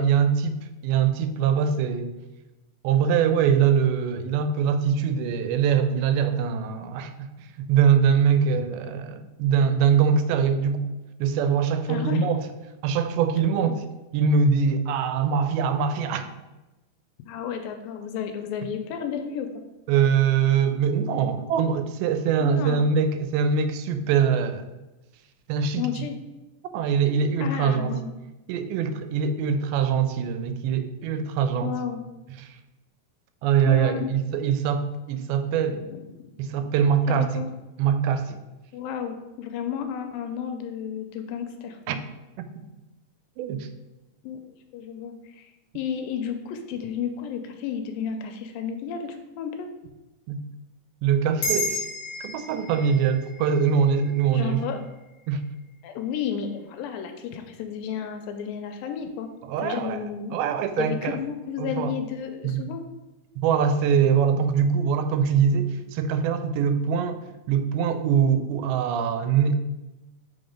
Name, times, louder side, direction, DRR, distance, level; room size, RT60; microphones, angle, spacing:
voice 1, 0.0-2.1 2.8-7.3 7.6-10.8 11.2-12.5 12.8-13.8 14.1-16.3 19.9-24.6 25.5-25.8 26.7-27.9 28.5-31.7 33.4-35.8 36.4-37.3 37.8-38.4 41.9-42.0 42.4-42.5 43.4-43.7 50.3-50.4 51.0-51.8 52.2-54.6 55.3-55.4 59.5-60.0 60.3-61.2 61.6-61.9 62.4-62.6 63.4-67.2 67.5-69.6, right 7 dB, 90° right, 9 dB, 2.4 m, -23 dB
voice 2, 11.9-12.3 13.7-13.8 17.3-19.6 22.4-22.9 25.8-26.1 27.4-28.1 31.6-32.0 33.7-34.1 35.7-36.3 37.1-37.5 38.7-42.0 44.2-44.4 44.7-49.7 54.3-54.8 55.8-59.3 59.6-60.3 60.8-62.8, left 8 dB, 80° left, 6 dB, 2.2 m, -32 dB
sound 1, 51.4-56.1, left 1 dB, 55° left, 1.7 m, -34 dB
5.1 x 3.9 x 5.0 m, 1.0 s
omnidirectional pair, 4.3 m